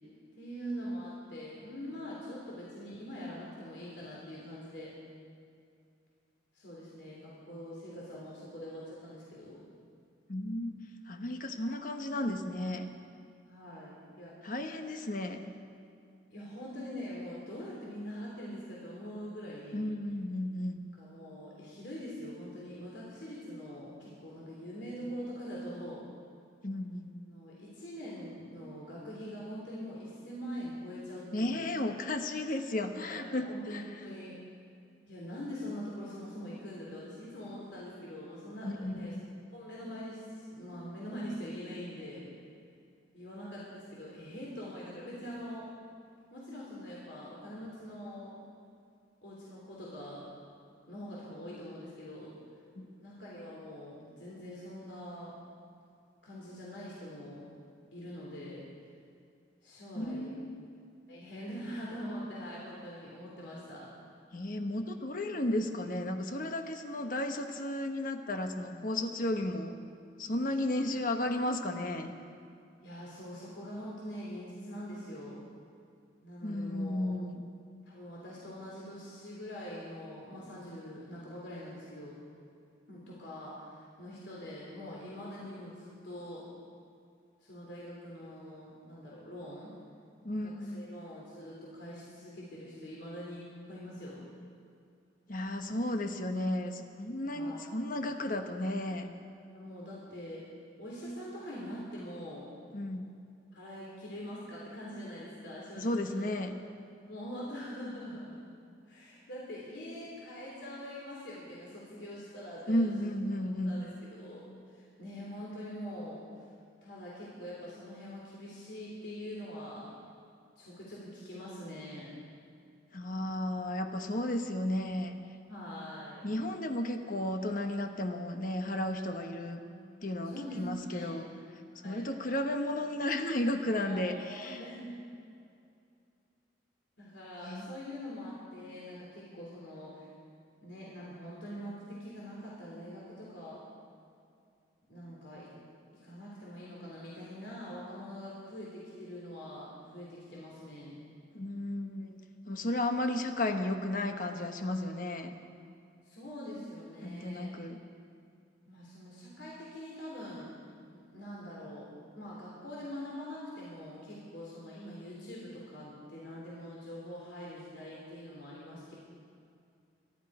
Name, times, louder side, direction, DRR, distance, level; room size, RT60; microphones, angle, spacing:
voice 1, 0.4-4.9 6.5-9.6 11.6-11.8 13.5-14.4 16.3-19.9 21.0-26.1 27.2-31.8 33.0-34.4 35.1-39.2 39.5-42.3 43.1-45.7 46.3-48.3 49.2-50.4 50.9-52.3 53.0-55.3 56.2-57.4 57.9-58.6 59.6-60.4 61.1-63.9 72.8-75.5 76.2-77.1 77.8-82.2 82.9-86.5 87.4-89.7 90.4-94.3 97.3-97.6 99.5-100.5 100.8-102.5 103.5-106.3 107.0-108.4 108.9-113.1 113.4-116.2 116.8-119.9 120.6-122.2 125.5-126.3 130.2-131.1 131.7-132.1 133.8-135.0 137.0-140.1 140.6-143.6 144.9-145.5 145.9-151.0 156.0-157.5 158.7-160.5 160.9-168.9, equal, 65° left, -5 dB, 3.4 m, -44 dB
voice 2, 10.3-10.8 11.1-12.9 14.4-15.4 19.7-20.8 26.6-27.1 31.3-34.1 38.6-39.0 52.8-52.9 59.9-60.8 64.3-69.7 70.2-72.1 76.4-77.4 90.2-90.9 95.3-99.1 102.7-103.2 105.8-106.6 112.7-113.8 122.9-125.1 126.2-129.6 130.0-131.3 131.8-134.6 137.5-137.7 151.3-152.2 152.5-155.3 157.0-157.8, left 1 dB, 45° left, 6 dB, 1.1 m, -33 dB
25.0 x 11.5 x 4.9 m, 2.4 s
head